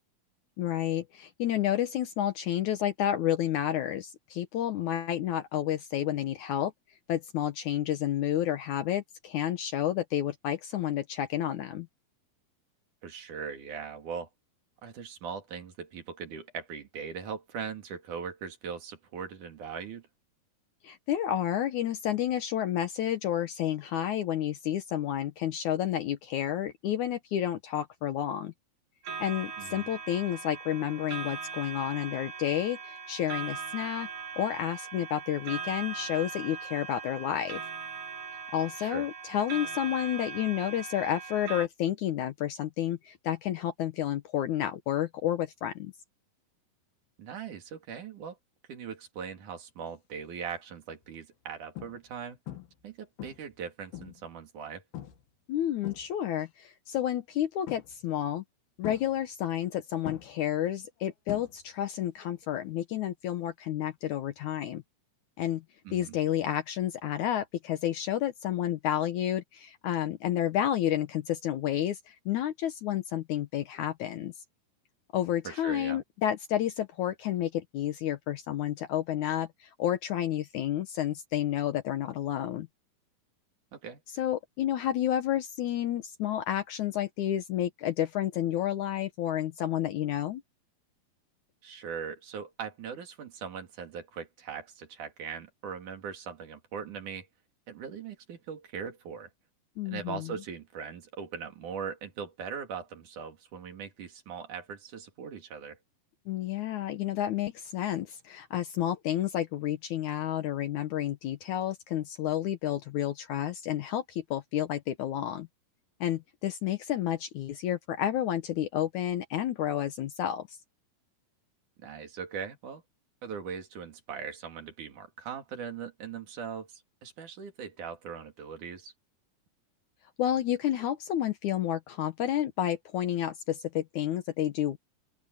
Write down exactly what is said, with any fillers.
Right. You know, noticing small changes like that really matters. People might not always say when they need help, but small changes in mood or habits can show that they would like someone to check in on them. For sure, yeah. Well, are there small things that people could do every day to help friends or coworkers feel supported and valued? There are, you know, sending a short message or saying hi when you see someone can show them that you care, even if you don't talk for long. And Hmm. simple things like remembering what's going on in their day, sharing a snack, or asking about their weekend shows that you care about their life. Sure. Also, telling someone that you notice their effort or thanking them for something that can help them feel important at work or with friends. Nice. Okay. Well, can you explain how small daily actions like these add up over time to make a bigger difference in someone's life? Hmm, sure. So when people get small, regular signs that someone cares, it builds trust and comfort, making them feel more connected over time. And these Hmm. daily actions add up because they show that someone valued um, and they're valued in consistent ways, not just when something big happens. Over For sure, yeah. time, that steady support can make it easier for someone to open up or try new things since they know that they're not alone. Okay. So, you know, have you ever seen small actions like these make a difference in your life or in someone that you know? Sure. So I've noticed when someone sends a quick text to check in or remembers something important to me, it really makes me feel cared for. And I've also Hmm. seen friends open up more and feel better about themselves when we make these small efforts to support each other. Yeah, you know, that makes sense. Uh, small things like reaching out or remembering details can slowly build real trust and help people feel like they belong. And this makes it much easier for everyone to be open and grow as themselves. Nice. Okay. Well, are there ways to inspire someone to be more confident in, in themselves, especially if they doubt their own abilities? Well, you can help someone feel more confident by pointing out specific things that they do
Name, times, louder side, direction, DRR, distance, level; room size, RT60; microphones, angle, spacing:
voice 1, 0.6-6.7 7.1-11.9 20.8-28.5 29.2-34.1 34.4-37.6 38.5-45.9 55.5-58.4 58.8-64.8 65.4-65.6 65.9-74.3 75.1-79.5 79.8-82.7 84.2-90.4 99.8-100.2 106.3-115.5 116.0-120.5 130.2-134.8, left 11 dB, 70° left, 2.0 m, -30 dB
voice 2, 13.0-14.3 14.8-20.1 29.6-29.9 38.8-39.1 47.2-48.4 48.7-52.4 52.8-54.8 65.9-66.2 75.4-76.0 83.7-84.0 91.6-97.3 97.7-99.3 99.9-105.8 121.8-122.8 123.2-128.9, right 6 dB, 60° right, 3.7 m, -40 dB
sound 1, 29.0-41.7, right 6 dB, 85° right, 4.9 m, -40 dB
sound 2, 50.1-50.4 51.0-51.2 51.8-52.2 52.5-52.9 53.2-54.3 54.9-55.3 55.6-56.5 57.7-58.2 58.8-59.7 60.0-61.9 62.2-62.6 64.7-64.8, left 12 dB, 85° left, 4.0 m, -43 dB
open air
omnidirectional pair, 4.2 m